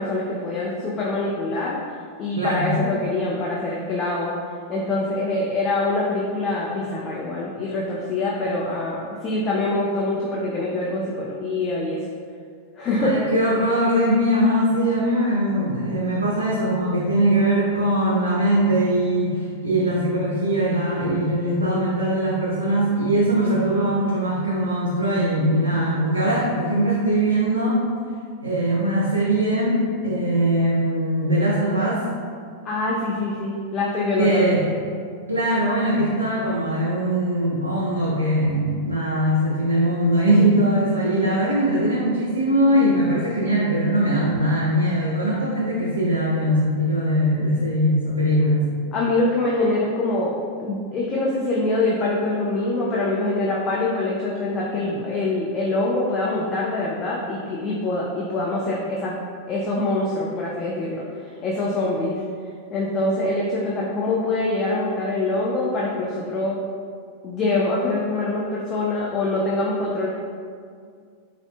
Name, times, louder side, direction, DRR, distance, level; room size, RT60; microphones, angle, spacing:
voice 1, 0.0-1.8 2.2-4.3 4.7-12.0 12.8-13.1 32.6-34.6 48.9-50.3 50.6-59.1 59.5-61.0 61.4-62.2 62.7-66.6 67.2-70.1, left 2 dB, 30° left, -4 dB, 0.4 m, -24 dB
voice 2, 2.4-2.8 13.0-27.9 28.4-32.0 34.2-34.6 35.3-48.7, right 1 dB, 80° right, -5 dB, 0.3 m, -21 dB
3.4 x 2.3 x 2.3 m, 2.1 s
figure-of-eight pair, 90°, 0 cm